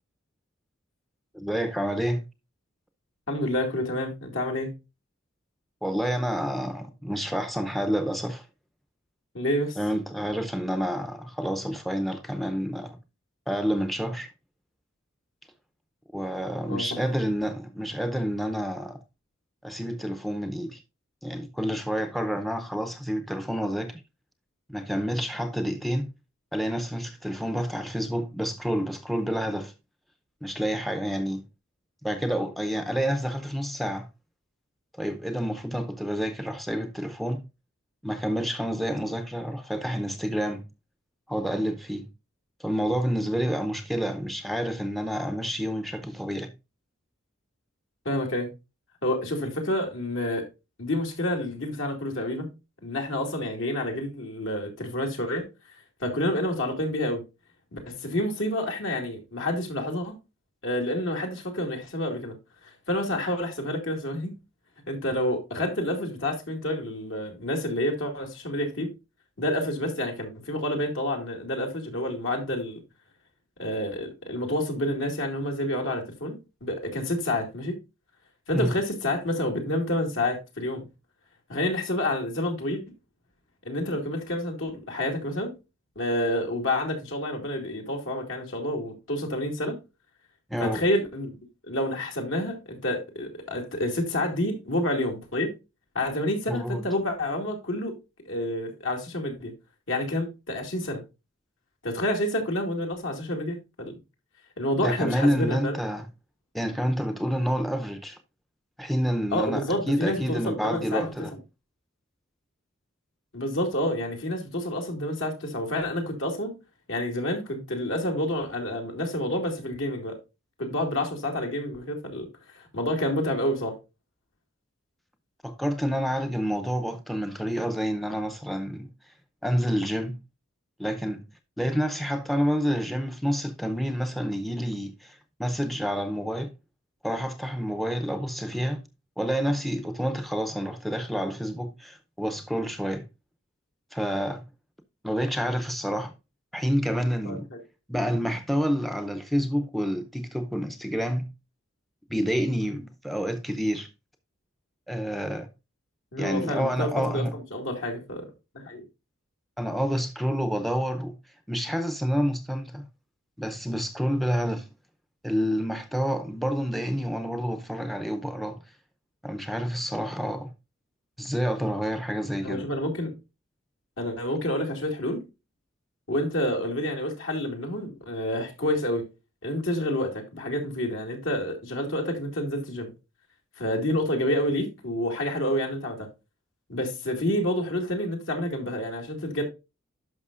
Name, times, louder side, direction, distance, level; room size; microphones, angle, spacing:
voice 1, 1.3-2.2 5.8-8.4 9.8-13.0 13.5-14.3 16.1-19.0 19.6-20.8 21.2-24.0 24.7-26.1 26.5-29.7 30.4-31.5 32.0-34.1 35.0-37.4 38.0-40.6 41.3-42.1 42.6-46.5 78.5-78.7 90.5-90.8 96.5-96.8 104.8-106.1 106.5-108.2 108.8-111.3 125.4-128.9 129.4-130.2 130.8-131.2 131.6-136.5 137.0-138.8 139.2-143.1 143.9-144.4 145.0-146.1 146.5-147.5 147.9-151.3 152.1-153.9 154.9-155.5 156.2-157.3 159.6-161.2 161.5-162.8 163.4-164.7 165.2-168.6 169.2-170.5 171.2-172.7, equal, ahead, 0.6 m, -28 dB
voice 2, 3.3-4.7 9.3-9.8 16.7-17.0 48.1-48.5 49.0-50.5 50.8-52.5 52.8-55.5 56.0-57.2 57.7-60.1 60.6-62.4 62.9-64.3 64.9-68.9 69.4-72.8 73.6-77.8 78.5-80.9 81.5-82.8 83.6-85.5 86.0-89.8 90.6-91.3 91.6-95.5 95.9-97.9 98.3-99.5 99.9-101.0 101.8-104.0 104.6-105.8 109.3-111.1 113.3-116.5 116.9-120.2 120.6-122.3 122.5-123.7 147.2-147.6 156.1-158.3 158.6-158.8 172.4-173.1 174.0-175.2 176.1-179.1 179.4-182.9 183.6-186.1 186.7-189.4, left 1 dB, 70° left, 2.3 m, -28 dB
11.0 x 5.8 x 2.5 m
head